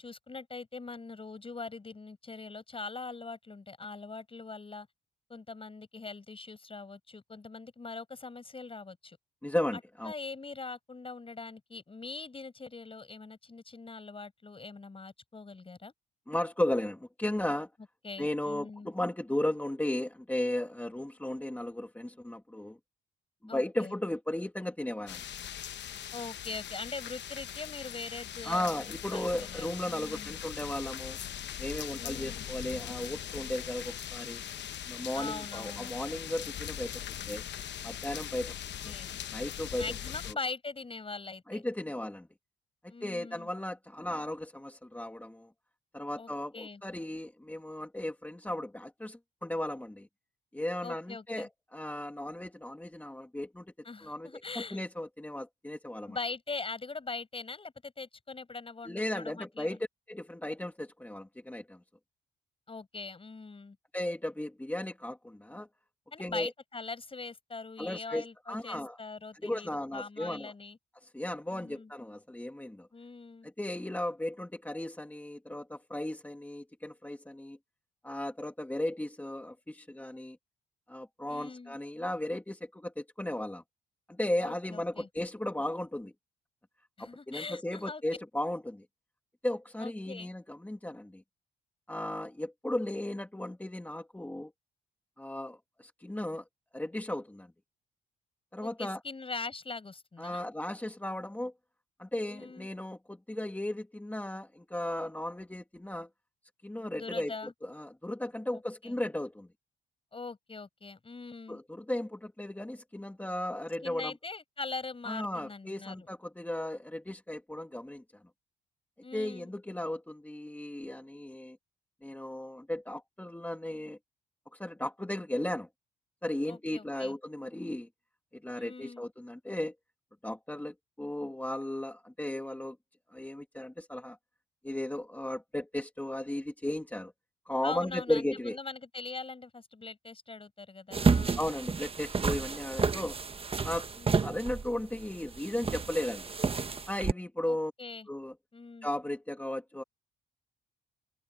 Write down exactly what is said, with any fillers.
చూసుకున్నట్టయితే మన రోజువారీ దినచర్యలో చాలా అలవాట్లుంటాయి. ఆ అలవాట్ల వల్ల కొంతమందికి హెల్త్ ఇష్యూస్ రావచ్చు. కొంతమందికి మరొక సమస్యలు రావచ్చు. నిజమండి. అట్లా అవును. ఏమీ రాకుండా ఉండడానికి మీ దినచర్యలో ఏమైనా చిన్న చిన్న అలవాట్లు ఏమైనా మార్చుకోగలిగారా? మార్చుకోగలిగాను. ముఖ్యంగా ఓకే. నేను హ్మ్. కుటుంబానికి దూరంగా ఉండి అంటే ఆహ్, రూమ్స్‌లో ఉండి నలుగురు ఫ్రెండ్స్ ఉన్నప్పుడు బయట ఓకే. ఫుడ్ విపరీతంగా తినేవానండి. ఓకే. ఓకే. అంటే వృత్తిరీత్యా మీరు వేరే ద ఆ! ఇప్పుడు ఊరికెళ్ళి వెళ్లారు. రూమ్‌లో నలుగురు హ్మ్. ఫ్రెండ్స్ ఉండేవాళ్ళము. మేమే వంటలు హ్మ్. చేసుకోవాలి. ఆ ఓపిక ఉండేది కాదు ఒక్కొక్కసారి. మ మార్నింగ్ ఆహ్, అవునవును. మార్నింగ్ టిఫిన్ బయట ఫుడ్డే. మధ్యాహ్నం బయట ఫుడ్డు. ఓకే. నైటు బయట మాక్సిమం ఫుడ్డు. బయటే తినేవాళ్ళైతే. బయట తినేవాళ్ళండి. అయితే హ్మ్. దానివల్ల చాలా ఆరోగ్య సమస్యలు రావడము. తర్వాత ఓకే. ఒక్కొక్కసారి మేము అంటే ఫ్రెండ్స్ అప్పుడు బ్యాచిలర్స్ ఉండేవాళ్ళమండి. ఏమన్నా ఓకే. అంటే ఓకే. ఆహ్, నాన్ వెజ్, నాన్ వెజ్ నా బయట నుండి తెచ్చుకున్న నాన్ వెజ్ ఎక్కువ తినేసే తినేవా తినేసేవాళ్ళమండి. బయటే అది గూడా బయటేనా? లేపోతే తెచ్చుకొని ఎప్పుడన్నా లేదండి. వండుకోవడం అంటే అట్లనా? బయట నుండి different items తెచ్చుకునేవాళ్ళం. Chicken items. Okay. హ్మ్. అంటే ఇట బి బిర్యానీ కాకుండా కానీ ముఖ్యంగా బయట కలర్స్ వేస్తారు. ఏ కలర్స్ వేస్తా ఆయిల్‌తో ఆ! చేస్తారో అది కూడా నా తెలీదు. నా పామ్ స్వీయ ఆయిల్ అనుభవం. అని. ఆ స్వీయ అనుభవం హ్మ్. చెప్తాను అసలు ఏమైందో. హ్మ్. అయితే ఇలా బయట నుండి కర్రీస్ అని, తర్వాత ఫ్రైస్ అని, చికెన్ ఫ్రైస్ అని, ఆహ్, తర్వాత వెరైటీస్ ఫిష్ గాని, ఆహ్, ప్రాన్స్ హ్మ్. కానీ ఇలా వెరైటీస్ ఎక్కువగా తెచ్చుకునేవాళ్ళం. అంటే అది ఓకే. మనకు ఓకే. టేస్ట్ కూడా బాగుంటుంది. అప్పుడు తినేంత సేపు ఓకే. టేస్ట్ బావుంటుంది. అయితే ఒకసారి ఓకే. నేను గమనించానండి. ఆహ్, ఎప్పుడు లేనటువంటిది నాకు ఆహ్, స్కిన్ రెడ్డిష్ అవుతుందండి. తర్వాత ఓకే. Skin rash లాగొస్తుందా? ఆహ్, ర్యాషెస్ రావడము అంటే హ్మ్. నేను కొద్దిగా ఏది తిన్నా ఇంకా నాన్ వెజ్ ఏది తిన్నా స్కిన్ రెడ్‌గా దురద. అయిపోతు ఆ! దురద కంటే ఒక ఓకే. స్కిన్ రెడ్ అవుతుంది. ఓకే. ఓకే. హ్మ్. దు దురద ఏం పుట్టట్లేదు గానీ స్కిన్ అంతా రెడ్ స్కిన్ అవ్వడం. అయితే కలర్ ఆ! ఫేస్ మారుతుందంటున్నారు. అంతా కొద్దిగా రెడ్డిష్‌గా అయిపోవడం గమనించాను. అయితే హ్మ్. ఎందుకిలా అవుతుంది అని నేను అంటే డాక్టర్‌లని ఒకసారి డాక్టర్ దగ్గరికెళ్ళాను. "సార్ ఏంటి ఓకే. ఇట్లా ఓకే. అవుతుంది మరి, ఇట్లా రెడ్డిష్ హ్మ్. అవుతుందంటే" డాక్టర్లకు వాళ్ళ అంటే వాళ్ళు ఏమిచ్చారంటే సలహా ఇదేదో ఆహ్, బ్లడ్ టెస్టు అది ఇది చేయించారు. కామన్‌గా అవునవును. అంటే జరిగేటివే. ముందు మనకి తెలియాలంటే ఫస్ట్ బ్లడ్ టెస్ట్ అడుగుతారు గదా! అవునండి. బ్లడ్ టెస్టులు ఇవన్నీ అడగడంతో నాకు సరైనటువంటి రీజన్ చెప్పలేదండి. ఆ! ఇవి ఇప్పుడు ఓకే. ఇప్పుడు హ్మ్. జాబ్ రీత్యా కావచ్చు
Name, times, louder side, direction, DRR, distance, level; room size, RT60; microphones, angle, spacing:
voice 1, 0.0-4.9 5.3-9.2 10.0-15.9 18.0-18.9 23.5-24.0 26.1-30.4 31.9-32.4 35.1-35.9 38.8-39.1 39.8-41.6 42.9-43.5 46.2-46.8 50.8-51.5 53.8-54.8 56.0-59.8 62.7-63.8 66.1-70.8 71.5-71.9 72.9-73.5 81.3-81.8 84.4-85.1 87.0-88.0 89.8-90.3 98.6-100.5 102.3-102.7 106.9-107.5 108.8-109.0 110.1-111.6 113.8-116.1 119.0-119.5 126.5-127.2 128.6-129.1 137.6-141.5 144.0-144.4 147.5-148.1 148.5-148.9, left 4 dB, 25° left, 6.9 m, -42 dB
voice 2, 9.4-10.1 16.3-17.7 18.2-22.8 23.5-25.2 28.4-31.2 31.6-34.4 34.9-36.9 37.2-37.4 37.8-38.5 38.8-38.9 39.3-39.9 40.3-40.4 41.5-42.3 43.0-45.5 45.9-50.1 50.5-53.7 54.0-56.2 58.9-59.8 60.1-61.8 63.9-65.7 66.2-66.5 67.8-69.0 69.4-70.5 71.0-72.9 73.4-77.6 78.0-80.4 80.9-83.6 84.1-86.1 87.0-88.9 89.4-91.2 91.9-94.5 95.2-96.5 96.7-97.5 98.5-99.0 100.2-101.5 102.0-106.1 106.6-107.3 107.6-109.5 111.5-114.1 115.1-118.2 119.1-121.6 122.0-124.0 124.5-125.7 126.2-127.9 128.3-129.7 130.2-132.8 133.1-134.2 134.6-137.1 137.5-138.6 141.4-143.2 143.6-143.9 144.2-146.3 146.9-147.7 148.1-148.3 148.8-149.8, left 1 dB, 10° left, 2.1 m, -35 dB
sound 1, 25.1-40.3, left 10 dB, 65° left, 1.0 m, -41 dB
sound 2, 140.9-147.1, right 4 dB, 30° right, 1.2 m, -30 dB
open air
cardioid pair, 90°, 20 cm